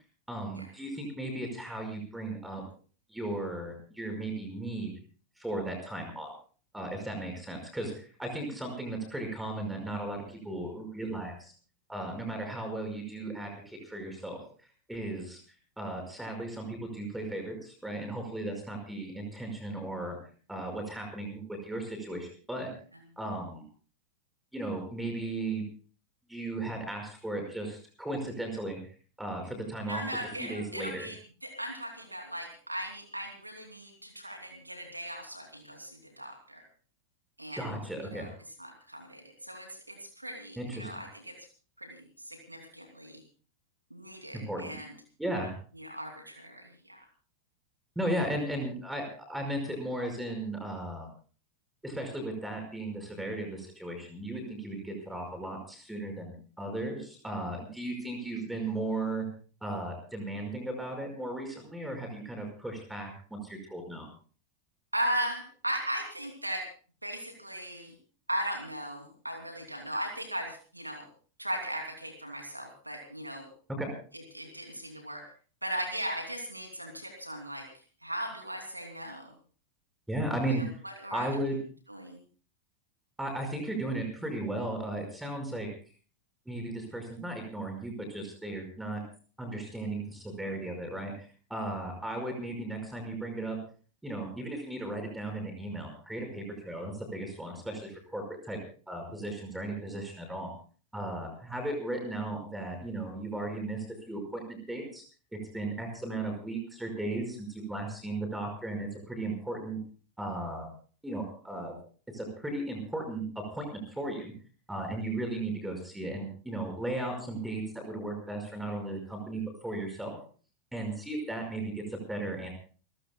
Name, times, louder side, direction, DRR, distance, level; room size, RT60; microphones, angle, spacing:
voice 1, 0.3-2.6 3.1-4.9 5.4-6.3 6.7-11.5 11.9-14.4 14.9-15.4 15.8-20.2 20.5-22.7 23.2-23.6 24.5-25.6 26.3-28.8 29.2-30.0 30.4-31.1 37.6-38.3 40.6-41.0 44.3-44.7 45.2-45.5 48.0-51.1 51.8-59.3 59.6-64.1 73.8-73.9 80.1-80.8 81.1-81.6 83.2-85.7 86.5-89.0 89.4-93.6 94.0-98.6 98.9-100.5 100.9-105.0 105.3-109.8 110.2-110.7 111.0-111.7 112.1-113.3 113.5-114.3 114.7-120.2 120.7-122.5, right 1 dB, 5° right, 3 dB, 5.4 m, -36 dB
voice 2, 29.9-36.6 37.4-38.3 38.6-41.3 41.8-43.2 43.9-44.9 45.3-45.5 45.7-47.0 64.9-66.7 67.0-67.9 68.3-71.1 71.4-73.5 74.1-75.2 75.6-77.7 78.0-79.3 80.5-81.3 81.9-82.2, equal, 85° right, 3 dB, 2.9 m, -38 dB
29.0 x 16.0 x 2.3 m, 0.40 s
figure-of-eight pair, 90°, 0 cm